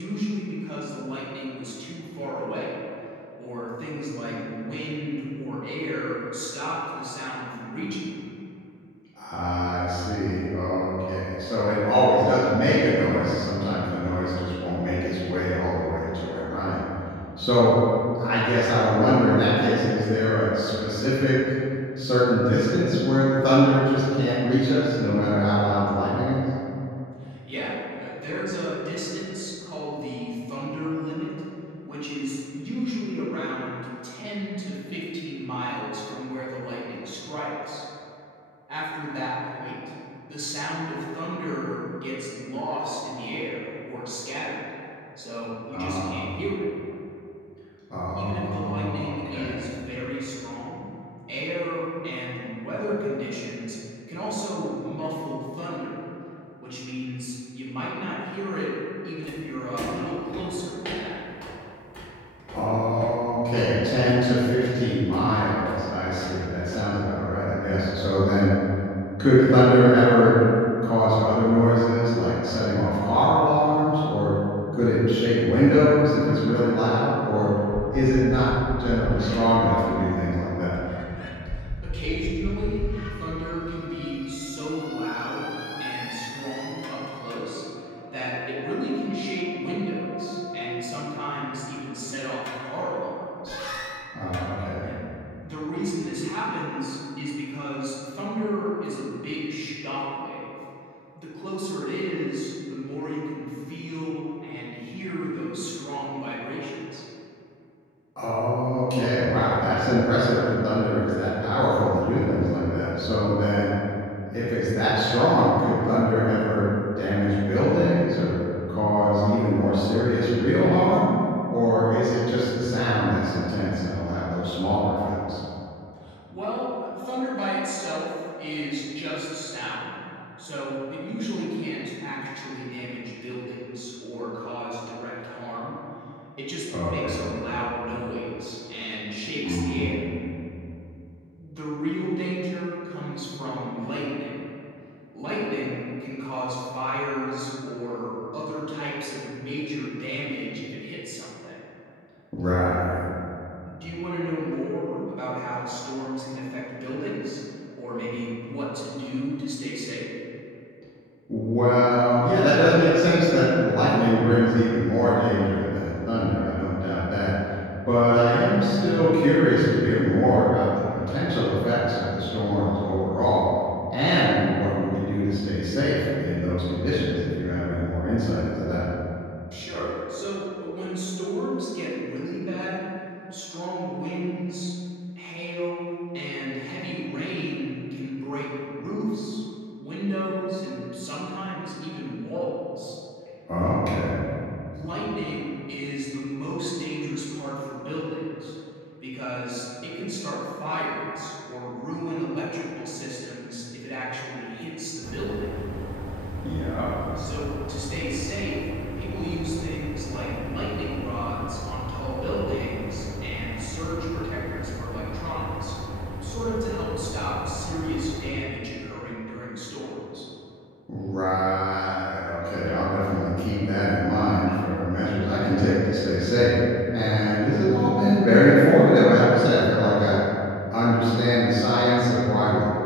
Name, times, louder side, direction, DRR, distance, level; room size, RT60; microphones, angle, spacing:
voice 1, 0.0-2.7 3.4-8.2 27.2-31.3 31.8-37.9 38.7-39.9 40.3-44.6 45.2-46.7 48.1-50.8 51.3-53.8 54.1-56.0 56.6-58.7 59.0-61.2 81.5-82.8 83.2-93.6 94.8-95.0 95.4-100.5 101.1-107.0 125.9-130.0 130.4-135.7 136.4-140.2 141.4-144.3 145.1-151.6 153.6-160.1 179.5-182.9 183.3-184.7 185.2-185.9 186.1-189.4 189.8-193.0 194.7-198.6 199.0-205.5 207.2-208.6 209.0-220.3, equal, 30° right, -8 dB, 0.9 m, -32 dB
voice 2, 9.2-16.9 17.4-17.7 18.2-21.4 22.0-26.4 45.7-46.1 47.9-49.5 62.5-68.5 69.2-70.4 70.8-74.3 74.7-77.5 77.9-80.8 94.1-94.9 108.2-113.7 114.2-116.6 117.0-118.4 118.7-121.1 121.5-125.4 136.7-137.2 139.4-139.9 152.3-153.0 161.3-173.5 173.9-178.9 193.5-194.2 206.4-206.9 220.9-226.6 226.9-230.2 230.7-232.6, equal, 25° left, -10 dB, 0.6 m, -22 dB
sound 1, 59.2-66.8, equal, 10° left, 1.1 m, -40 dB
sound 2, 77.6-80.3 80.7-93.0 93.5-94.5, left 1 dB, 90° left, 0.5 m, -34 dB
sound 3, 205.0-218.3, equal, 45° right, 0.3 m, -33 dB
5.5 x 2.4 x 2.2 m, 2.7 s
head